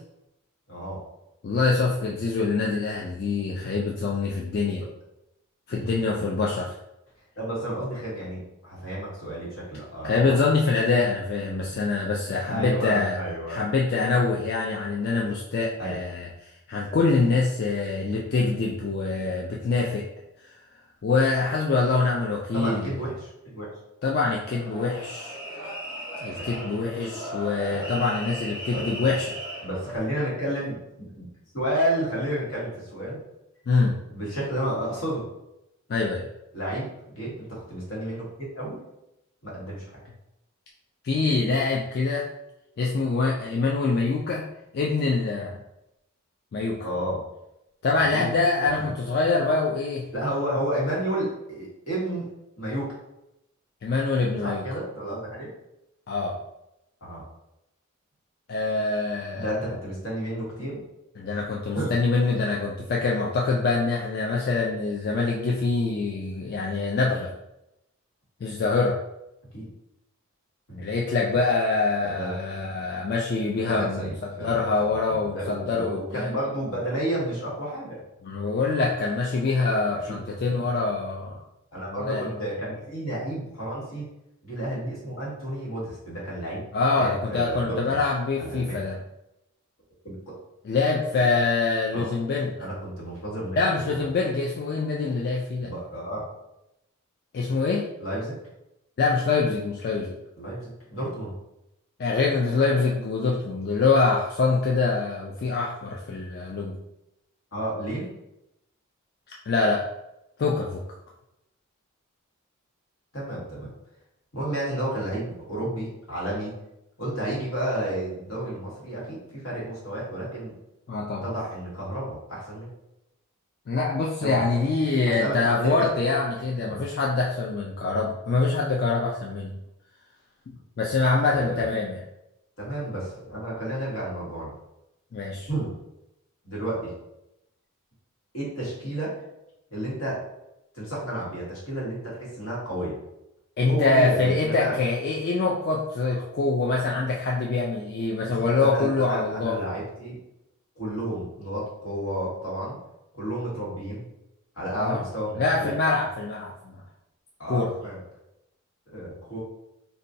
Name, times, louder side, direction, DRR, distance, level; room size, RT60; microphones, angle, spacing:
voice 1, 0.7-1.0 4.7-4.8 5.7-6.3 7.4-10.4 12.5-13.6 15.8-16.0 22.5-23.7 26.4-26.7 28.7-28.9 29.6-31.3 31.5-33.2 34.1-35.2 36.5-38.8 39.4-39.9 46.8-47.2 48.1-48.3 48.8-48.9 50.1-52.3 52.6-52.9 54.4-55.5 57.0-57.2 59.3-60.8 61.7-61.9 69.5-69.7 70.7-70.8 72.0-72.3 73.6-74.5 74.8-78.0 80.1-80.2 81.7-84.0 84.4-86.6 86.9-88.0 88.4-88.8 90.0-90.4 91.1-91.3 91.9-92.1 92.6-94.0 95.6-96.3 98.0-98.4 100.4-101.3 107.5-108.1 113.1-113.7 114.3-116.5 117.0-120.5 121.2-122.7 124.2-124.4 125.0-125.9 126.6-126.8 131.3-131.6 132.6-134.5 135.5-135.7 136.4-136.9 138.3-139.1 139.7-140.2 140.7-143.0 143.7-144.7 148.3-150.2 150.8-152.8 153.1-154.1 154.6-155.7 157.4-158.0 158.9-159.4, right 1 dB, 75° left, -5 dB, 1.3 m, -31 dB
voice 2, 1.4-4.8 5.7-6.7 10.0-13.2 13.5-16.3 16.7-20.1 20.4-20.5 21.0-22.9 24.0-25.3 26.2-29.4 33.7-34.0 35.9-36.2 41.0-42.3 42.8-44.5 44.7-45.6 46.5-46.9 47.8-50.1 53.8-54.7 56.1-56.4 58.5-59.5 61.2-67.3 68.4-69.0 70.8-74.1 74.4-76.3 78.2-81.4 81.9-82.3 86.7-89.0 90.6-92.5 93.6-95.7 97.3-97.9 99.0-100.2 102.0-106.8 109.5-109.8 110.4-110.8 120.9-121.3 123.7-129.6 130.8-132.0 135.1-135.5 143.6-149.6 154.7-155.0 155.4-156.8 157.5-157.7, left 3 dB, 50° left, -2 dB, 0.3 m, -25 dB
sound 1, 24.3-30.0, equal, 25° left, 1.1 m, -37 dB
3.9 x 2.2 x 2.6 m, 0.87 s
head